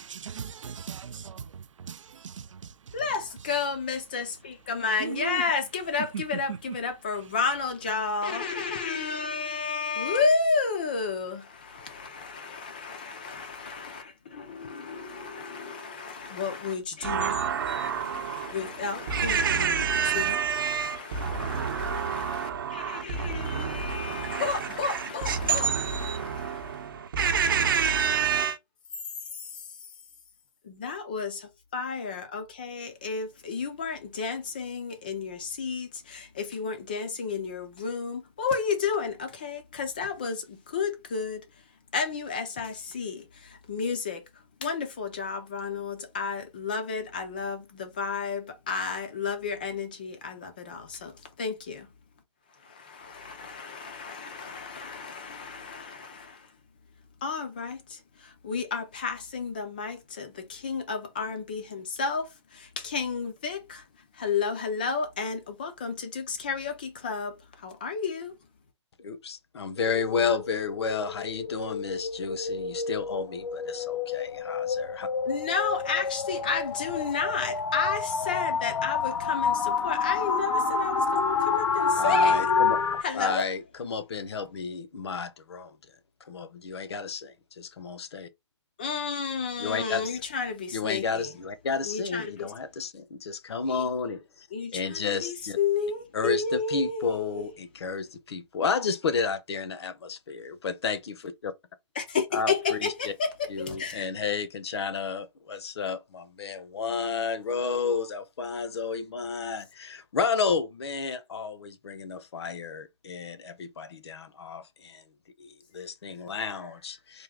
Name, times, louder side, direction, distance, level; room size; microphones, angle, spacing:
voice 1, 0.0-1.4 1.9-2.4 5.0-5.4, right 7 dB, 90° right, 0.5 m, -37 dB
voice 2, 2.9-26.9 29.3-29.8 30.6-41.6 41.9-51.9 52.5-56.5 57.2-63.9 64.1-68.4 75.2-82.5 83.0-83.4 88.8-91.4 91.8-92.5 93.7-93.8 94.5-97.5 102.0-104.1, left 5 dB, 20° left, 0.4 m, -32 dB
voice 3, 17.0-28.6, right 6 dB, 45° right, 0.7 m, -28 dB
voice 4, 69.0-75.1 82.0-82.8 83.1-85.8 86.2-88.3 89.6-90.2 90.7-94.5 94.7-95.6 96.1-101.5 102.3-103.1 103.5-115.0 115.4-117.2, left 5 dB, 60° left, 0.7 m, -32 dB
sound 1, 69.8-83.0, left 5 dB, 90° left, 0.8 m, -28 dB
3.5 x 2.7 x 3.6 m
hypercardioid pair, 170°, 16 cm